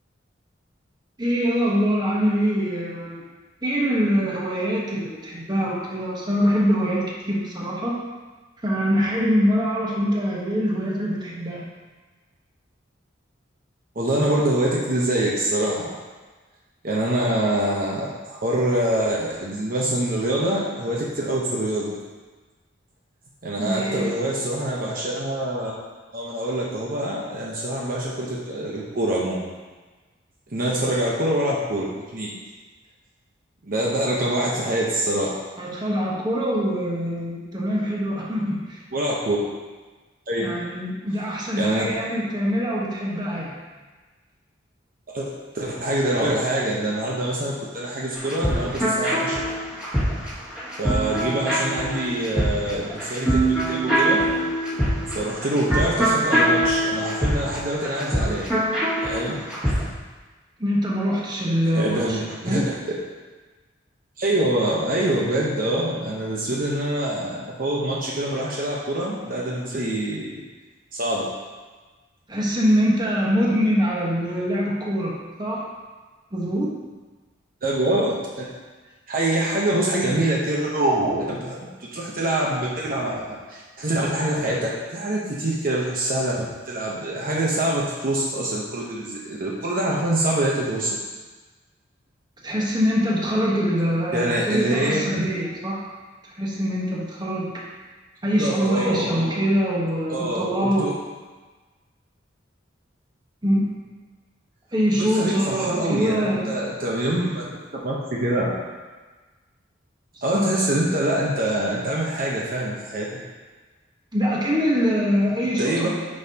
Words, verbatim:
ايه الاخبار؟ عامل ايه؟ ايه الهوايات اللي بتحبها وكده؟ اصل انا بحب هوايات كتير بصراحة. فانا حابب ان انا اعرف انت ايه الهوايات اللي بتحبها. والله انا برضه هواياتي كتير زيك الصراحه. يعني انا حوار آه، مثلا الرياضه، هواياتي كتير قوي في الرياضه. يعني أنا اكتر زي هوايه الصراحه انا بعشقها. اه انا اقول لك اهو بقى، يعني الصراحه انا بعشق كره الكوره عموما، ان انا اتفرج على كوره والعب كوره الاثنين. ده ده رقم واحد في حياتي الصراحه. اتفرج على الكورة وتمام، حلو أوي. والعب كوره. ايوه. يعني دي احسن حاجة يعني يعني بتعملها وبتحبها يعني. اكتر حاجه، ده انا اقول حاجه، ده النهارده مثلا كنت انا حاجز كوره النهارده الساعه عشرة، فجي بقى عشان عندي آه، نسيان كان بيكتب وكده، فرحت له وبتاع اتاخرت على الماتش. انا عارفين ان انا لحد دلوقتي انا قاعد زعلان. فاهم؟ ان انت ما روحتش يعني الماتش. ده ايوه ايوه بجد. اه انا بالنسبه لي ان انا افوت ماتش كده ما اروحش العب كوره، لا ده بالنسبه لي صعبه. تحس ان انت مدمن على لعب الكورة، صح؟ مظبوط. ده جوات حاجه حاجه بص، حاجه جميله كده، انت بت- بتروح تلعب بتلعب تلعب حاجه في حياتك. في حاجات كتير كده بتحسها لما بتلعب، حاجه صعبه تتوصف اصلا. الكوره دي بالذات- الكوره دي عارفين صعبه ان هي تتوصف. بتحس ان انت بتخرج ال- يعني اللي الطاقة هي السلبية، صح؟ تحس ان انت بتخرج اي شعور بالظبط. وحش اه او كده اه وبتطلعه. وبتبقى م- اي شوطة بتخليك فرحان قوي. يعني كده. انت انت يوم ما تكسب ماتش كده، اه تحس ان انت، لا انت انت عامل حاجه فعلا في حياتك. لا، اكن ال- اي انت ايه شوطة بقى؟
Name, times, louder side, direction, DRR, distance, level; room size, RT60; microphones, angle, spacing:
voice 1, 1.2-3.3 3.6-8.0 8.6-11.7 23.6-24.1 35.6-38.8 40.4-43.5 60.6-62.6 72.3-75.7 76.3-76.7 92.4-95.8 96.3-97.5 98.2-100.9 103.4-103.7 104.7-106.6 110.1-110.5 114.1-115.9, equal, 25° right, -4 dB, 1.3 m, -23 dB
voice 2, 13.9-15.9 16.8-21.9 23.4-25.7 26.1-29.4 30.5-32.3 33.6-35.4 38.9-39.4 40.3-40.5 41.5-41.8 45.1-49.5 50.8-54.2 55.1-58.5 59.0-59.4 61.7-62.8 64.2-70.3 70.9-71.2 77.6-78.4 79.1-86.4 86.7-91.0 94.1-95.2 98.4-99.0 100.1-100.9 104.9-107.4 107.8-108.5 110.2-113.1 115.6-115.9, right 1 dB, 50° right, -4 dB, 1.0 m, -25 dB
sound 1, 48.2-59.8, right 1 dB, 5° right, 2.1 m, -23 dB
9.9 x 5.5 x 2.9 m, 1.3 s
head